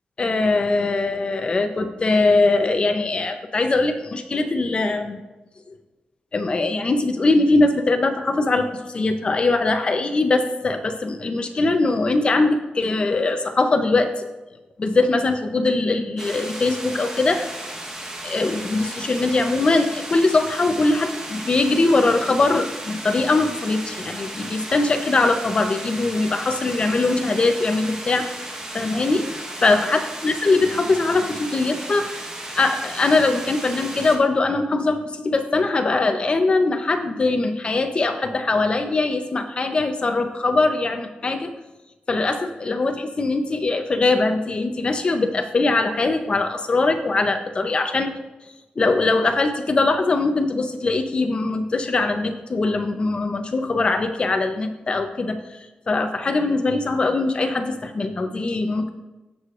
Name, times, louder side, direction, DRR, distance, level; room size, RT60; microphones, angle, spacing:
voice 1, 0.2-5.2 6.3-14.3 14.8-17.5 18.2-28.3 28.7-29.3 29.6-41.5 42.1-48.2 48.8-58.9, left 3 dB, 35° left, 6 dB, 0.8 m, -21 dB
sound 1, 16.2-34.2, right 1 dB, 20° right, 1.2 m, -35 dB
16.5 x 6.6 x 2.5 m, 1.1 s
wide cardioid pair, 170°, 3 cm